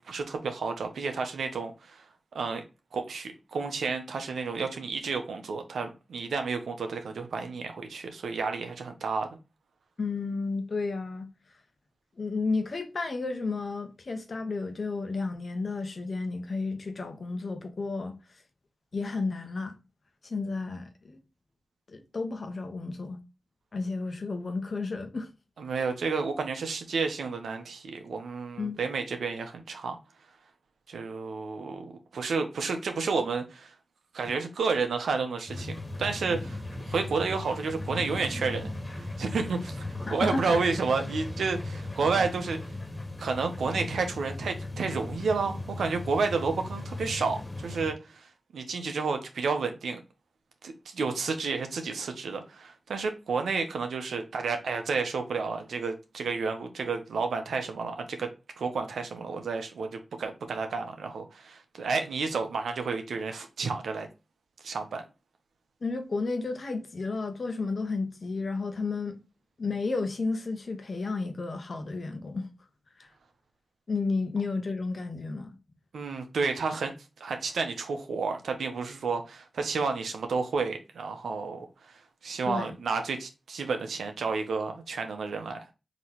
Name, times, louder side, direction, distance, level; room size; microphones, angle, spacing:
voice 1, 0.1-2.0 2.3-2.6 2.9-9.3 25.6-30.0 30.9-33.7 34.1-36.6 36.9-38.7 39.0-39.9 40.1-42.6 43.2-48.2 48.5-50.0 50.6-58.3 58.6-64.1 64.6-65.0 75.9-76.9 77.2-81.6 82.2-85.6, right 4 dB, 90° right, 0.8 m, -31 dB
voice 2, 10.0-11.3 12.2-18.1 18.9-19.7 20.3-21.2 21.9-23.2 23.7-25.3 28.6-28.8 40.1-40.6 65.8-69.2 69.6-72.5 73.9-75.6 82.5-82.7, left 3 dB, 60° left, 0.9 m, -32 dB
sound 1, 35.5-47.9, left 2 dB, 30° left, 1.4 m, -37 dB
4.0 x 3.0 x 2.9 m
cardioid pair, 40°, 0 cm